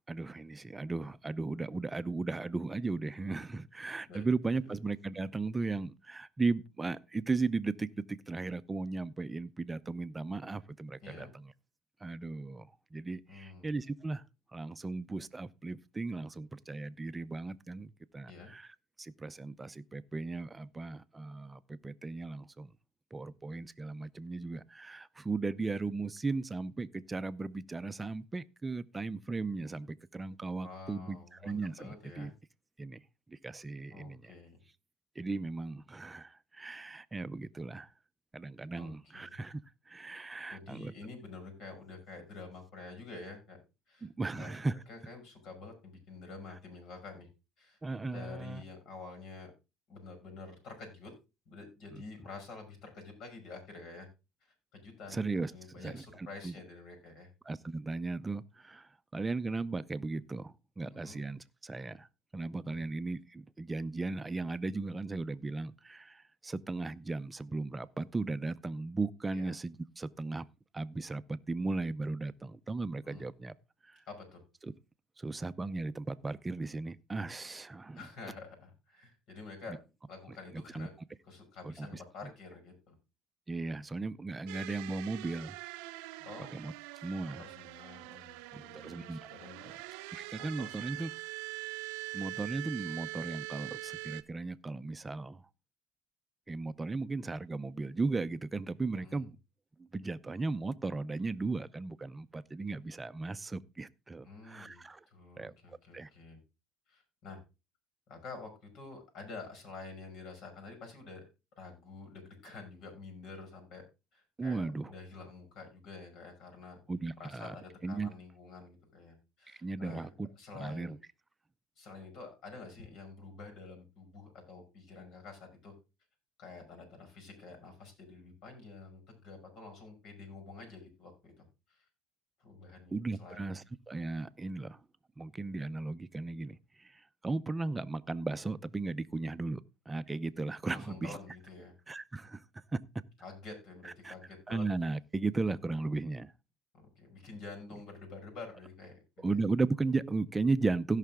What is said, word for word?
Aduh ini sih, aduh aduh udah udah aduh udah aduh aja udah. Tapi rupanya pas mereka datang tuh yang di ma itu sih di detik-detik terakhir aku mau nyampein pidato minta maaf itu mereka Iya. datangnya. Aduh, jadi ya Mmm. di situlah langsung boost uplifting, langsung percaya diri banget kan kita Iya. si presentasi PP-nya apa, eee, PPT-nya langsung PowerPoint segala macemnya juga sudah dia rumusin sampai ke cara berbicara, sampai ke time frame-nya, sampai ke kerangka waktu Wow, bicaranya mantap banget semuanya di ya. ini, dikasih ininya. Oke. Jadi memang ya begitulah kadang-kadang Oke. Jadi anggota ini bener-bener kayak udah kayak drama Korea juga ya, Kak. Kakak Kakak kayaknya suka banget nih bikin drama timnya Kakak nih. Dari Heeh. yang awalnya bener-bener terkejut, bere jadi Mhm. merasa lebih terkejut lagi di akhir ya, Kak, ya. Kejutan gitu, Serius, banyak surprise-nya dari mereka ya. pas ditanya tuh, "Kalian kenapa kayak begitu? Nggak Mhm. kasihan sama saya? Kenapa kalian ini janjian" yang ada juga kan saya udah bilang, setengah jam sebelum rapat tuh udah datang, bukannya Iya. sejam setengah habis rapat dimulai baru datang. Tahu nggak mereka Mhm. jawabnya apa? Apa tuh? "Su susah Bang nyari tempat parkir di sini." As Jadi mereka lakukan itu karena kesu kehabisan tempat parkir gitu. Iya, soalnya nggak nggak ada yang bawa mobil, Oh, pakai motor semua. motor semua, oh gitu, Motor semua. sepedanya Mereka kan motor motornya tuh semua. motornya tuh motor yang kalau sekira-kiranya kalau misal ya motornya mungkin seharga mobil juga gitu kan, tapi mereka Mhm. jatuhnya motor rodanya dua kan bukan empat jadi nggak bisa masuk gitu. Mmm, gitu, oke Repot oke deh. oke. Nah, Kakak waktu itu ada selain yang dirasakan tadi pasti udah ragu, deg-degan juga minder sampai kayak Waduh. udah hilang muka juga ya, Kak, ya, karena Udah, merasa ada kayaknya tekanan lingkungan gitu, Kak, ya. kayaknya Nah, darahku selain ngalir deh. selain itu ada nggak sih yang berubah dalam tubuh atau pikiran Kakak saat itu? Kayak tanda-tanda fisik kayak nafas jadi lebih panjang, tegap, atau langsung pede ngomong aja gitu waktu itu? Perubahannya Udah selain berasa kayak ini loh, mungkin dianalogikannya gini, kamu pernah nggak makan bakso tapi nggak dikunyah dulu? Nah kayak gitulah kurang langsung lebihnya. telan gitu ya? Kaget ya, berarti kaget banget Ah, tuh. kayak gitulah kurang lebihnya. Oke, bikin jantung berdebar-debar berarti, Kak, ya, Udah gitu? udah bukan ja kayaknya jantung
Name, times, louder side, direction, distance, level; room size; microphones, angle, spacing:
voice 1, 0.1-11.5 12.0-14.2 14.5-18.7 19.0-22.7 23.1-32.3 32.8-33.0 33.3-34.3 35.2-37.9 38.3-39.6 39.9-40.9 44.0-44.8 47.8-48.6 55.1-55.5 55.8-56.5 57.5-62.1 62.3-70.5 70.7-73.5 73.8-74.0 74.6-74.7 75.2-78.0 79.7-79.8 80.7-80.9 81.6-82.0 83.5-85.6 86.5-86.7 87.0-87.4 88.5-89.2 90.1-91.1 92.1-95.4 96.5-99.3 99.8-105.0 105.4-105.5 105.9-106.1 114.4-114.9 116.9-117.6 117.8-118.1 119.5-120.3 120.6-121.0 132.9-134.8 135.2-139.6 139.9-141.2 141.9-142.4 142.7-142.8 144.0-144.1 144.5-146.3 149.2-151.0, right 3 dB, 20° right, 0.7 m, -36 dB
voice 2, 4.1-4.6 11.0-11.3 13.3-13.7 18.3-18.5 30.6-32.3 33.9-34.6 38.8-39.4 40.5-44.1 44.4-44.6 44.9-47.3 47.6-47.8 48.1-49.5 49.9-51.1 51.5-54.1 54.4-55.2 55.5-57.3 60.9-61.2 62.6-62.8 69.3-69.5 73.0-73.3 74.1-74.4 77.9-79.8 80.1-80.9 81.2-82.9 84.4-84.5 86.2-86.5 87.3-89.7 90.0-90.1 90.4-90.8 98.9-99.3 104.2-106.4 106.9-107.4 108.1-111.3 111.6-113.8 114.1-116.8 117.2-120.1 120.4-121.0 121.8-125.7 126.4-131.8 132.4-132.9 133.2-133.5 140.7-141.7 143.2-144.6 146.7-149.3, left 3 dB, 65° left, 6.0 m, -49 dB
sound 1, 84.5-94.2, right 21 dB, 85° right, 0.7 m, -43 dB
16.5 x 5.8 x 3.6 m
supercardioid pair, 100°, 0 cm